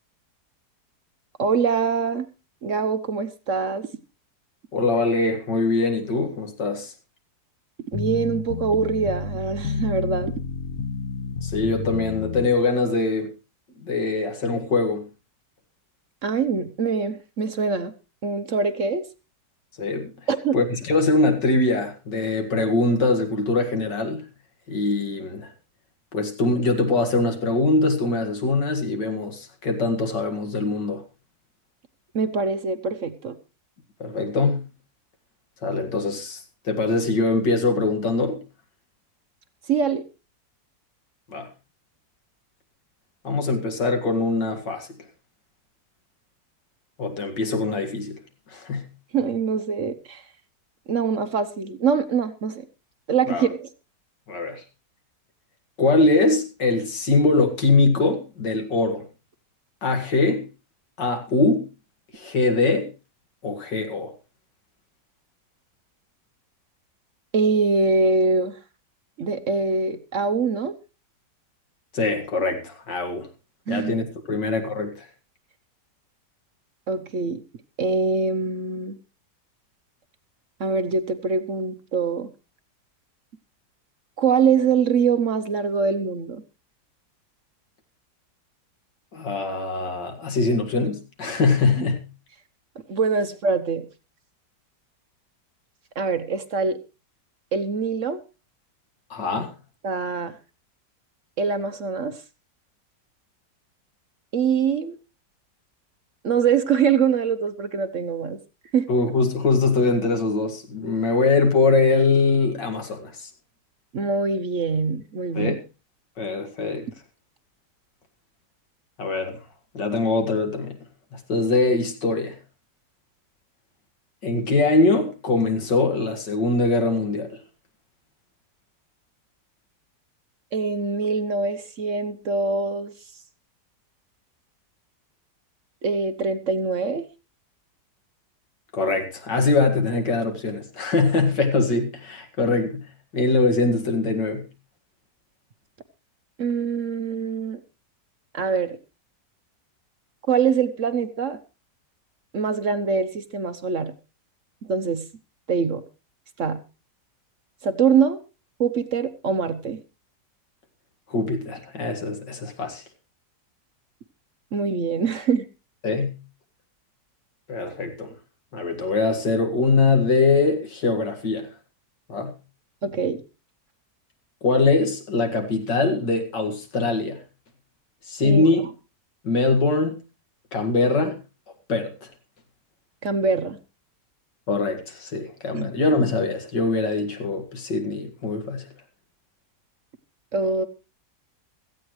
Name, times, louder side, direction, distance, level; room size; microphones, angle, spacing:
voice 1, 1.4-2.3 2.6-3.9 7.9-10.3 16.2-17.9 18.2-19.0 20.3-20.6 32.1-33.4 39.7-40.0 49.1-50.2 50.9-52.6 53.1-53.7 67.3-68.5 69.2-70.8 73.7-73.9 76.9-77.4 77.8-79.0 80.6-82.3 84.2-86.4 91.8-91.9 92.9-93.9 96.0-96.8 97.5-98.2 99.8-100.4 101.4-102.2 104.3-105.0 106.2-108.4 108.7-108.9 113.9-115.6 130.5-132.9 135.8-137.1 146.4-147.6 148.3-148.8 150.3-151.4 152.3-153.9 154.7-155.0 155.5-155.8 156.4-156.6 157.6-158.2 158.6-159.8 164.5-165.5 172.8-173.2 178.2-178.4 183.0-183.6 185.5-185.7 190.3-190.6, right 5 dB, 55° right, 1.1 m, -23 dB
voice 2, 4.7-6.9 11.4-13.3 13.8-15.1 19.8-20.1 20.5-24.2 24.7-25.5 26.1-31.0 34.0-34.7 35.6-38.4 41.3-41.5 43.2-44.9 47.0-48.2 48.5-48.9 53.3-53.5 54.3-54.6 55.8-59.1 59.8-60.5 61.0-61.7 62.1-62.9 63.4-64.1 71.9-73.3 73.7-75.1 89.1-92.0 99.1-99.5 108.9-113.3 115.4-115.6 116.2-116.9 119.0-119.4 119.7-120.8 121.1-122.4 124.2-127.3 138.7-142.9 143.1-144.5 161.1-162.8 165.8-166.2 167.5-168.1 168.5-171.5 172.1-172.3 174.4-177.2 178.1-178.6 179.2-179.9 180.5-181.2 181.7-181.9 184.5-188.7, left 3 dB, 85° left, 2.7 m, -22 dB
Bass Sound, 7.9-12.5, left 5 dB, 60° left, 1.5 m, -30 dB
16.5 x 14.0 x 3.2 m
omnidirectional pair, 1.8 m